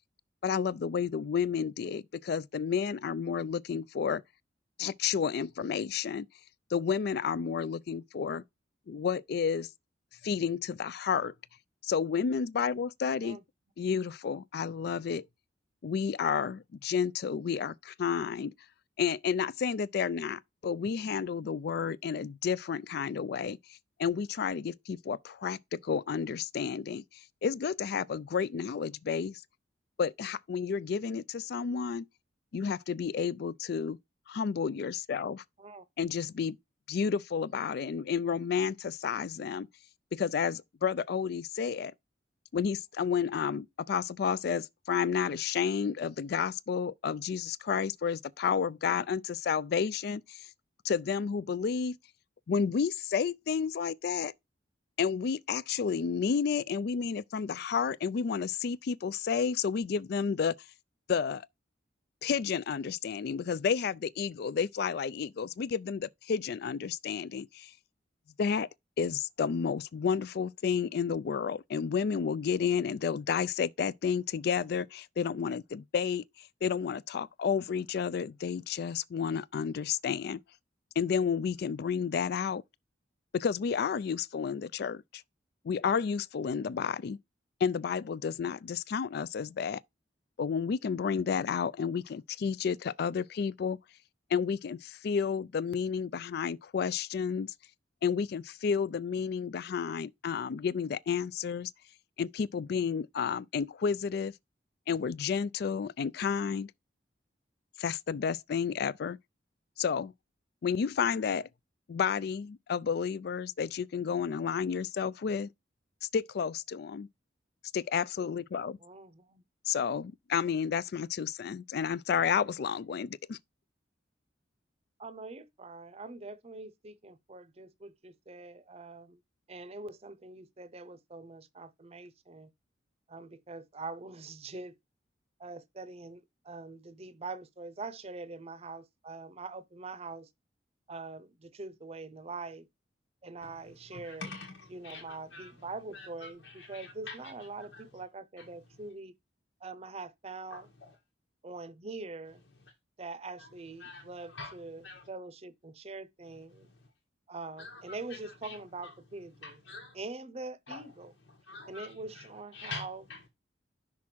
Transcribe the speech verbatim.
but I love the way the women dig, because the men are more looking for textual information. The women are more looking for what is feeding to the heart. So women's Bible study, beautiful. I love it. We are gentle. We are kind. And, and not saying that they're not, but we handle the word in a different kind of way. And we try to give people a practical understanding. It's good to have a great knowledge base, but when you're giving it to someone, you have to be able to humble yourself and just be beautiful about it and, and romanticize them. Because as Brother Odie said, when he's when um, Apostle Paul says, "For I am not ashamed of the gospel of Jesus Christ, for it is the power of God unto salvation to them who believe." When we say things like that, and we actually mean it, and we mean it from the heart, and we want to see people saved, so we give them the the pigeon understanding, because they have the eagle. They fly like eagles. We give them the pigeon understanding. That is the most wonderful thing in the world. And women will get in and they'll dissect that thing together. They don't want to debate. They don't want to talk over each other. They just want to understand. And then when we can bring that out, because we are useful in the church, we are useful in the body, and the Bible does not discount us as that. But when we can bring that out and we can teach it to other people, and we can feel the meaning behind questions, and we can feel the meaning behind um, giving the answers, and people being um, inquisitive, and we're gentle and kind, that's the best thing ever. So when you find that body of believers that you can go and align yourself with, stick close to them. Stick absolutely close. So, I mean, that's my two cents. And I'm sorry I was long-winded. Oh, no, you're fine. I'm definitely seeking for just what you said. Um, and it was something you said that was so much confirmation, um, because I was just uh, studying um, the deep Bible stories. I share that in my house. Um, I opened my house, um, The Truth, the Way, and the Life, and I shared, you know, my deep Bible stories, because there's not a lot of people, like I said, that truly um, I have found on here that actually love to fellowship and share things. Um, and they was just talking about the pigeon and the eagle. And it was showing how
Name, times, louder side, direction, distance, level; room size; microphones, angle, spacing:
voice 1, 0.4-4.2 4.8-6.3 6.7-8.4 8.9-9.7 10.2-11.3 11.8-13.4 13.8-15.3 15.8-18.5 19.0-23.6 24.0-27.0 27.4-29.4 30.0-32.0 32.5-34.0 34.3-35.4 36.0-36.6 36.9-39.7 40.1-41.9 42.5-50.5 50.8-52.0 52.5-54.3 55.0-60.5 61.1-61.5 62.2-67.7 68.4-68.7 69.0-76.3 76.6-80.4 81.0-82.6 83.3-85.2 85.6-87.2 87.6-89.8 90.4-93.8 94.3-97.5 98.0-101.7 102.2-104.3 104.9-106.7 107.8-109.2 109.8-110.1 110.6-111.5 111.9-115.5 116.1-117.1 117.7-118.8 119.7-123.4, left 6 dB, 55° left, 0.3 m, -31 dB
voice 2, 118.8-119.4 125.0-129.2 129.5-132.5 133.1-134.8 135.4-140.3 140.9-142.7 143.2-144.3 144.7-149.1 149.6-150.7 151.4-152.4 153.0-156.7 157.3-159.6 159.9-161.1 161.7-163.0, right 3 dB, 35° right, 0.7 m, -43 dB
voice 3, 143.9-145.5 145.9-147.2 147.7-147.8 150.5-150.6 153.8-154.0 154.3-154.5 154.8-155.0 157.6-157.8 158.4-158.6 159.4-160.0 160.7-160.8 161.5-161.9 162.2-162.3 162.5-163.3, left 4 dB, 90° left, 1.7 m, -44 dB
6.0 x 3.5 x 6.0 m
head